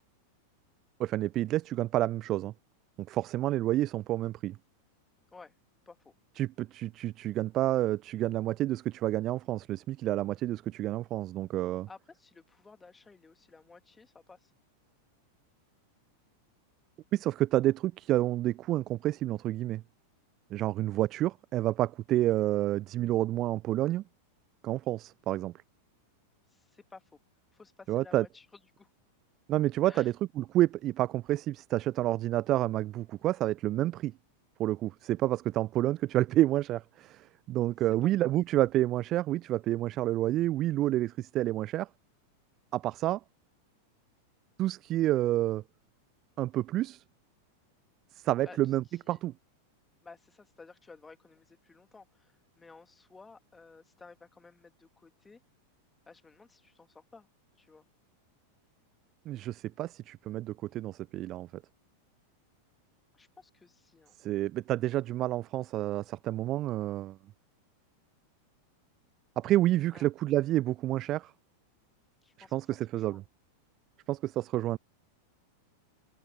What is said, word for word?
Ouais, enfin, les pays de l'Est, tu gagnes pas la même chose, hein. Donc forcément, les loyers, ils sont pas au même prix. Ouais, pas faux. Tu peux tu tu tu gagnes pas, heu, tu gagnes la moitié de ce que tu vas gagner en France. Le SMIC, il est à la moitié de ce que tu gagnes en France, donc heu Après, si le pouvoir d'achat, il est aussi la moitié, ça passe. Oui, sauf que tu as des trucs qui ont des coûts «incompressibles» entre guillemets. Genre une voiture, elle va pas coûter, heu, dix mille euros de moins en Pologne qu'en France, par exemple. C'est pas faux. Faut se Tu passer de vois? la Tu as voiture du coup. non, mais tu vois, tu as des trucs où le coût est p est pas compressible. Si tu achètes un ordinateur, un MacBook ou quoi, ça va être le même prix, pour le coup. C'est pas parce que tu es en Pologne que tu vas le payer moins cher. Donc heu, C'est pas oui, la faux. bouffe, tu vas payer moins cher, oui, tu vas payer moins cher le loyer, oui, l'eau, l'électricité, elle est moins chère. À part ça tout ce qui est, heu, un peu plus ça va être Bah, le tout ce même prix que qui est partout. bah, c'est ça, c'est-à-dire que tu vas devoir économiser plus longtemps. Mais en soi, heu, si tu arrives à quand même mettre de côté, bah, je me demande si tu t'en sors pas, tu vois? Je sais pas si tu peux mettre de côté dans ces pays-là, en fait. Je pense que si, hein. C'est beh, tu as déjà du mal en France à à certains moments, heu Après oui, vu que Ouais. le coût de la vie est beaucoup moins cher Je je pense que pense que ça c'est se rejoint. faisable. Je pense que ça se rejoint.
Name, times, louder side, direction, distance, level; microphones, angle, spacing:
voice 1, 1.0-2.5 3.1-4.6 6.4-11.9 17.1-19.8 20.5-24.0 24.6-25.5 27.9-28.2 29.5-34.1 34.6-41.9 42.7-43.2 44.6-45.6 46.4-47.0 48.1-49.3 59.3-61.6 64.2-67.2 69.4-71.3 72.5-73.2 74.1-74.8, right 14 dB, 35° right, 0.3 m, -29 dB
voice 2, 11.9-14.5 26.5-27.1 27.5-28.9 29.9-30.1 37.8-38.3 48.4-49.2 50.0-55.4 56.1-57.3 57.6-57.9 63.1-64.2 69.9-70.0 72.2-73.3, left 4 dB, 10° left, 2.7 m, -54 dB
figure-of-eight pair, 90°, 0 cm